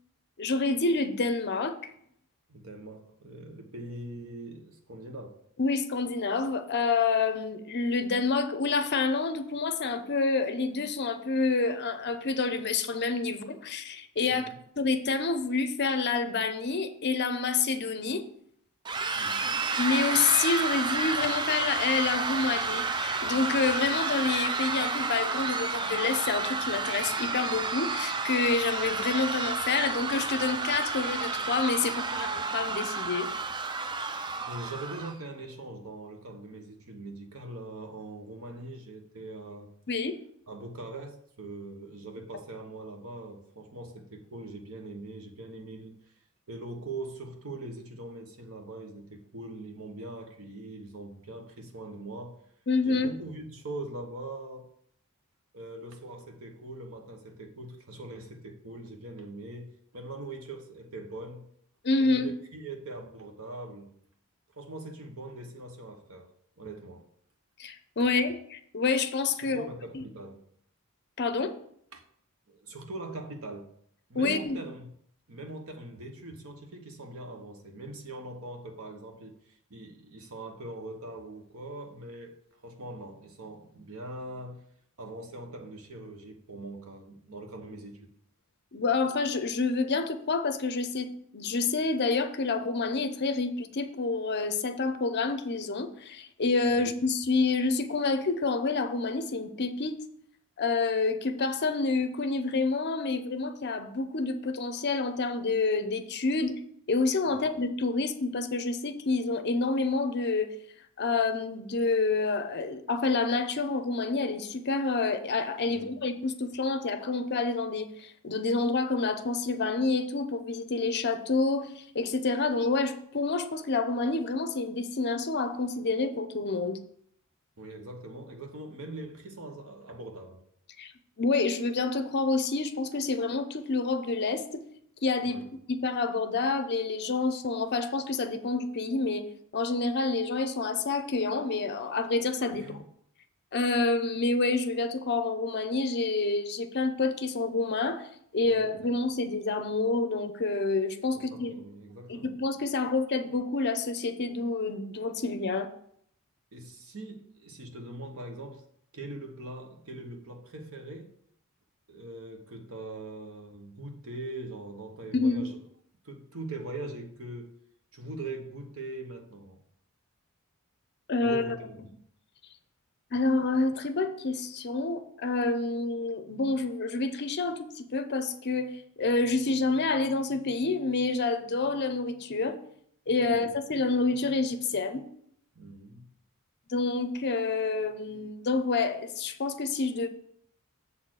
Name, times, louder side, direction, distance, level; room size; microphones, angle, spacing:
voice 1, 0.4-1.9 5.6-18.3 19.8-33.3 39.9-40.2 52.7-53.1 61.8-62.3 67.6-69.6 69.9-70.0 71.2-71.5 74.1-74.6 88.7-100.0 100.6-106.5 106.9-110.5 111.0-126.8 130.8-130.9 131.2-134.7 135.0-135.4 135.7-139.2 139.5-142.6 143.5-148.1 148.3-151.6 152.1-155.7 165.1-165.4 171.1-171.4 173.1-178.7 179.0-182.6 183.1-185.1 186.7-190.1, left 3 dB, 50° left, 0.7 m, -28 dB
voice 2, 2.5-5.4 14.3-14.6 19.1-19.6 34.4-39.7 40.5-46.0 46.5-52.4 52.8-54.7 55.5-61.5 62.0-64.0 64.6-66.3 66.6-67.1 68.0-68.1 69.4-70.4 71.9-72.0 72.5-73.7 74.1-74.9 75.3-82.3 82.6-84.6 85.0-88.1 96.7-96.9 107.3-107.4 115.6-115.9 127.6-130.4 135.2-135.5 142.5-142.8 148.4-148.9 151.1-152.4 156.5-158.7 158.9-161.2 161.9-165.6 166.0-167.5 167.9-169.6 171.2-172.0 183.2-183.5 185.5-186.1, right 2 dB, 70° right, 1.2 m, -42 dB
sound 1, 18.9-35.2, right 4 dB, 20° right, 0.4 m, -31 dB
7.3 x 4.3 x 6.3 m
head